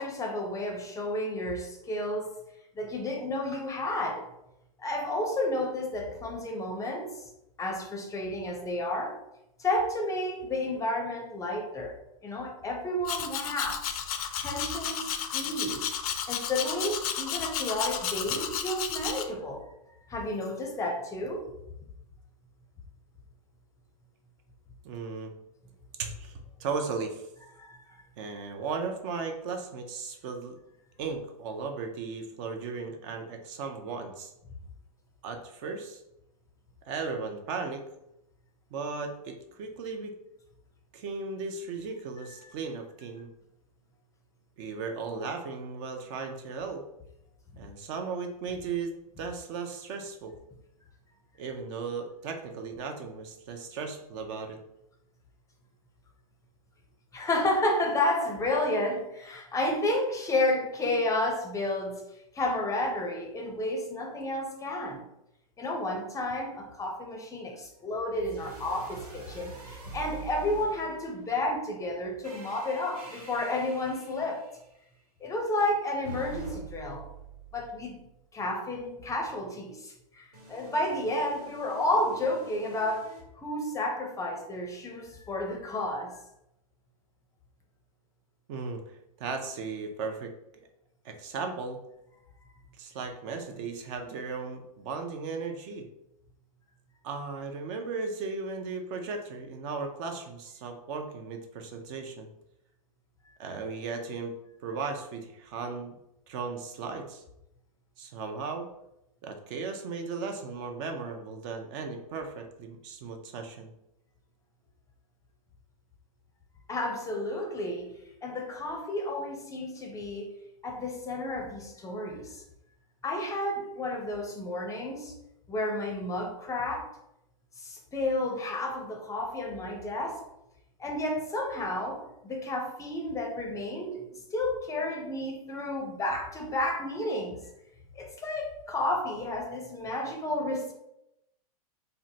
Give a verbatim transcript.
have a way of showing your skills that you didn't know you had. I've also noticed that clumsy moments, as frustrating as they are, tend to make the environment lighter. You know, everyone laughs, tensions ease, and suddenly even a chaotic day feels manageable. Have you noticed that too? Mm, totally. And one of my classmates spilled ink all over the floor during an exam once. At first, everyone panicked, but it quickly became this ridiculous cleanup game. We were all laughing while trying to help, and somehow it made the test less stressful, even though technically nothing was less stressful about it. That's brilliant. I think shared chaos builds camaraderie in ways nothing else can. You know, one time a coffee machine exploded in our office kitchen, and everyone had to band together to mop it up before anyone slipped. It was like an emergency drill, but with caffeine casualties. And by the end, we were all joking about who sacrificed their shoes for the cause. Hmm, that's the perfect example. It's like messy days have their own bonding energy. I remember a day when the projector in our classroom stopped working mid presentation, and we had to improvise with hand drawn slides. Somehow, that chaos made the lesson more memorable than any perfectly smooth session. Absolutely. And the coffee always seems to be at the center of these stories. I had one of those mornings where my mug cracked, spilled half of the coffee on my desk, and yet somehow the caffeine that remained still carried me through back to back meetings. It's like coffee has this magical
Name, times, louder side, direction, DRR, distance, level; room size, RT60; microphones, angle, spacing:
voice 1, 0.0-2.4 2.8-4.3 4.8-7.2 7.6-9.2 9.6-12.0 12.2-14.0 14.4-15.9 16.3-19.7 20.1-21.5 27.6-27.8 57.1-62.0 62.3-65.1 65.6-74.4 75.2-77.1 77.5-78.0 78.3-86.2 116.7-120.4 120.6-122.4 123.0-125.1 125.5-126.9 127.6-130.2 130.8-137.4 138.0-140.7, left 1 dB, 15° left, 2 dB, 0.5 m, -31 dB
Domestic sounds home sounds, 13.0-19.2, left 9 dB, 70° left, 0.4 m, -33 dB
voice 2, 24.8-25.3 26.0-27.3 28.2-30.6 31.0-34.3 35.2-36.0 36.9-37.8 38.7-40.1 40.9-43.3 44.6-46.8 47.6-50.3 51.4-54.6 88.5-90.3 91.0-91.8 92.8-95.9 97.0-102.3 103.4-104.3 104.6-106.0 106.3-107.2 108.0-108.7 109.2-113.7, right 4 dB, 55° right, 4 dB, 0.6 m, -36 dB
sound 1, 68.2-71.4 72.2-74.8 76.0-78.1 80.3-83.2, right 4 dB, 85° right, 1.5 m, -46 dB
3.7 x 2.1 x 2.7 m, 0.84 s
hypercardioid pair, 115°, 19 cm